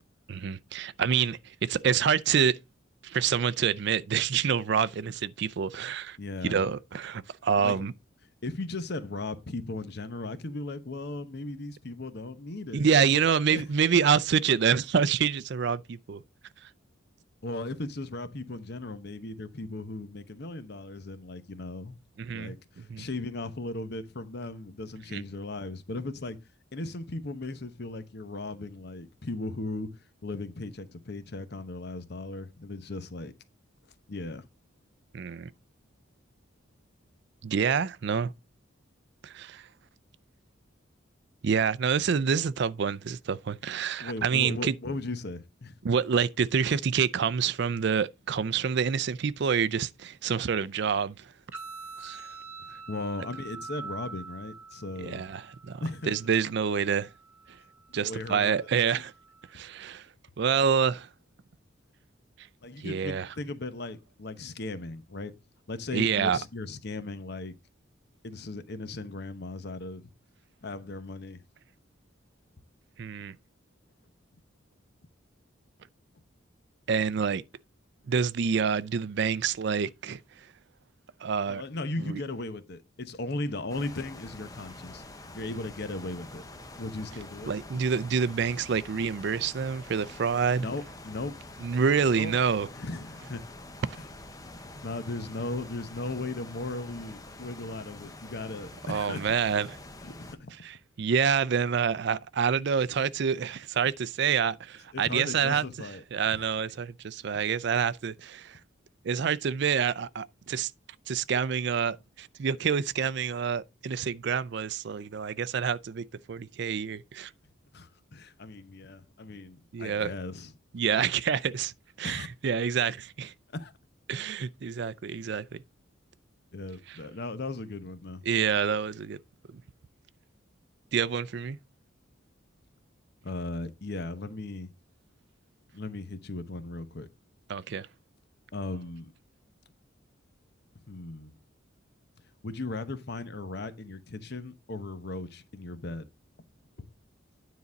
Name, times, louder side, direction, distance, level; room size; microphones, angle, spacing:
voice 1, 0.3-2.6 3.0-6.2 6.4-7.9 12.7-16.2 22.2-22.5 22.9-23.0 25.1-25.2 35.1-35.5 37.4-38.3 39.2-39.6 41.4-44.7 45.8-51.2 52.0-52.2 55.0-57.1 57.9-59.1 59.5-60.0 60.4-61.1 62.8-63.3 65.9-66.4 73.0-73.3 76.9-77.4 78.1-80.2 81.2-81.6 82.0-82.2 87.5-90.7 91.6-92.7 98.9-99.7 100.6-105.6 106.1-108.6 109.0-110.7 111.1-117.3 119.7-120.1 120.7-121.7 122.0-123.3 124.1-125.4 126.9-127.0 128.3-129.2 130.9-131.6 137.5-137.9, right 6 dB, 60° right, 0.4 m, -27 dB
voice 2, 6.2-6.6 7.6-7.7 8.4-13.2 13.5-13.6 17.4-22.0 22.3-26.4 26.7-29.9 30.2-33.3 34.1-34.4 44.0-45.8 52.7-55.2 55.8-56.2 57.9-58.6 62.6-65.3 65.7-67.5 68.2-70.1 70.6-71.4 81.5-85.0 85.3-86.4 86.8-87.5 90.6-91.4 92.2-92.3 92.7-93.4 93.9-94.0 94.7-99.3 100.0-100.5 104.9-106.0 106.3-106.5 117.7-120.5 122.0-122.3 123.5-123.7 126.5-128.2 133.2-134.7 135.7-137.1 138.5-139.1 140.7-141.3 142.4-146.1 146.8-146.9, left 2 dB, 55° left, 0.9 m, -37 dB
sound 1, 51.5-59.5, right 4 dB, 10° right, 5.6 m, -46 dB
sound 2, 83.7-100.4, left 2 dB, 20° left, 0.9 m, -46 dB
9.7 x 4.1 x 5.1 m
head